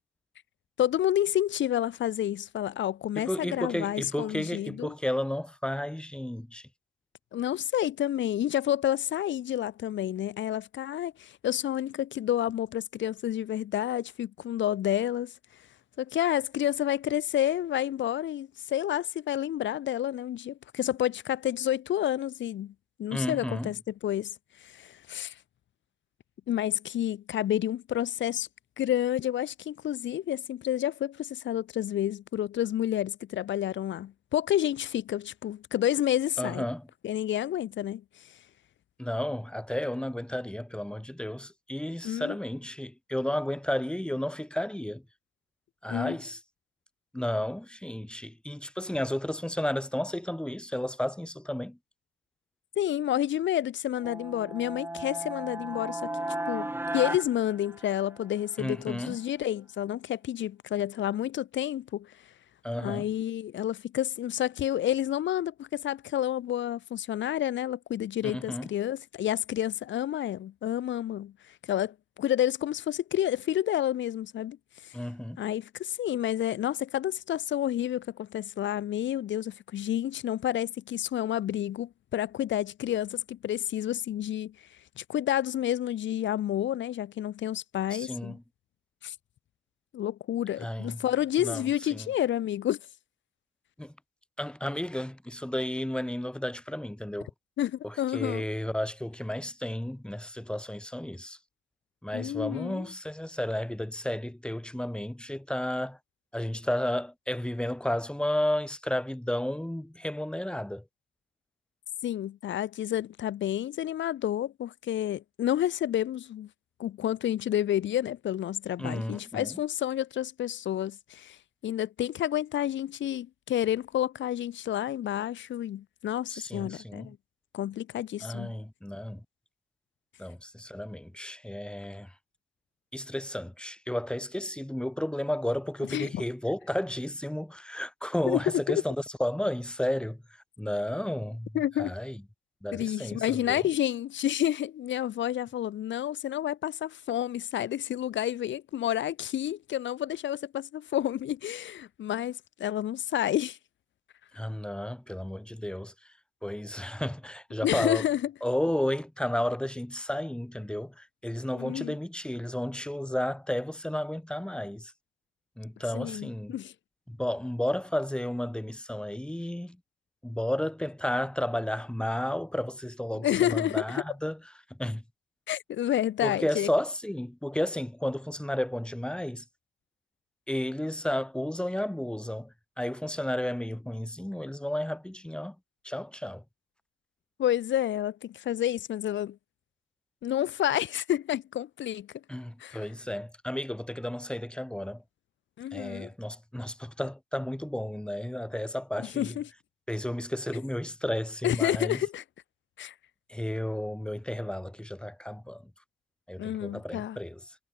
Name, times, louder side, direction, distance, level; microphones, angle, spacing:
voice 1, 0.8-4.9 7.3-15.3 16.0-22.7 23.0-23.8 24.0-24.4 24.6-25.3 26.5-28.5 28.8-36.7 37.0-38.0 42.0-42.4 45.9-46.2 52.8-56.1 56.5-62.1 62.8-74.6 74.8-74.9 75.4-84.6 85.0-88.4 89.0-89.2 89.9-92.8 97.6-98.4 102.1-102.9 112.0-116.5 116.8-121.4 121.6-127.2 127.5-128.5 135.9-136.2 138.3-138.4 138.7-138.8 141.5-141.9 142.7-153.6 157.6-158.3 161.6-161.9 165.9-166.7 173.2-174.0 175.5-176.7 187.4-189.4 190.2-192.1 192.6-192.8 195.6-196.1 199.2-199.5 201.4-202.2 202.8-202.9 206.4-207.2, left 11 dB, 70° left, 1.7 m, -29 dB
voice 2, 3.2-6.7 23.1-23.7 36.4-36.9 39.0-45.0 45.8-46.4 47.1-51.8 58.6-59.2 62.6-63.1 68.2-68.7 74.9-75.4 87.9-88.4 90.6-91.0 91.4-92.1 93.8-93.9 94.4-97.3 97.8-101.4 102.0-106.0 106.3-110.9 118.8-119.6 126.3-127.1 128.2-129.2 130.2-132.1 132.9-140.2 140.6-142.2 142.6-143.7 154.3-155.9 156.4-158.1 158.4-164.9 165.6-166.5 167.1-169.8 170.2-174.4 174.7-175.0 176.2-179.4 180.5-185.6 185.8-186.4 192.3-195.0 195.7-199.4 199.9-202.0 203.3-205.7 206.3-207.6, left 1 dB, 5° left, 5.3 m, -32 dB
sound 1, 54.0-58.3, right 1 dB, 10° right, 3.5 m, -35 dB
cardioid pair, 90°, 20 cm